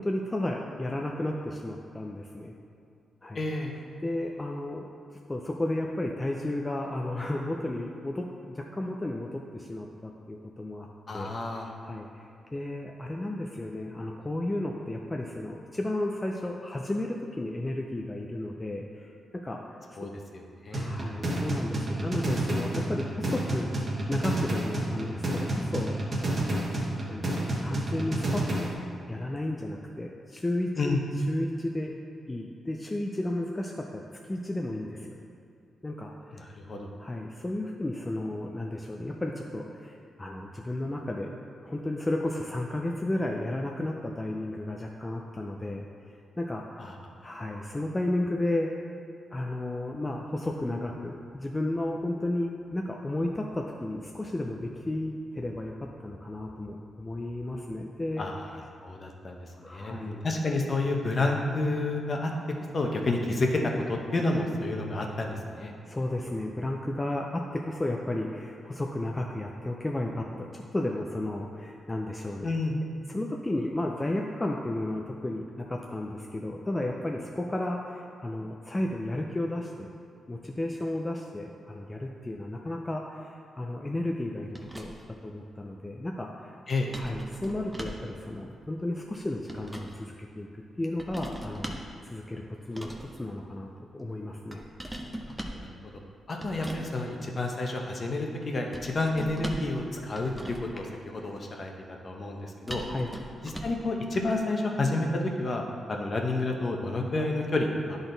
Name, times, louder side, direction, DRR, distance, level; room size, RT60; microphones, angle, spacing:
voice 1, 0.0-2.5 3.2-3.4 3.7-4.9 5.3-10.9 11.1-11.3 11.6-19.1 19.4-19.8 20.7-23.7 24.1-28.7 29.1-31.0 31.3-31.9 32.3-35.2 35.8-36.5 37.0-41.3 41.6-45.9 46.4-46.8 47.2-48.7 49.3-58.3 59.6-60.2 65.9-72.5 73.1-79.9 80.3-84.9 85.2-86.6 87.0-90.5 90.8-91.8 92.0-94.6 102.9-103.1, left 1 dB, 20° left, 0 dB, 0.5 m, -33 dB
voice 2, 3.3-3.7 11.1-11.7 20.0-21.0 30.8-31.0 36.3-36.9 46.8-46.9 58.2-58.5 58.8-65.7 72.4-72.8 86.7-86.9 95.5-95.7 96.3-100.8 101.1-102.8 103.6-108.0, left 2 dB, 40° left, 1 dB, 0.9 m, -30 dB
sound 1, 20.7-28.7, right 1 dB, 40° right, 1.3 m, -30 dB
sound 2, 84.5-85.2 86.9-88.1 89.1-90.0 91.0-91.9 92.6-93.2 94.5-95.7 96.4-96.9 98.7-99.8 100.1-100.8 102.7-103.8 104.1-104.3, right 1 dB, 10° right, 0.8 m, -40 dB
10.0 x 4.0 x 3.9 m, 2.6 s
cardioid pair, 85°, 0 cm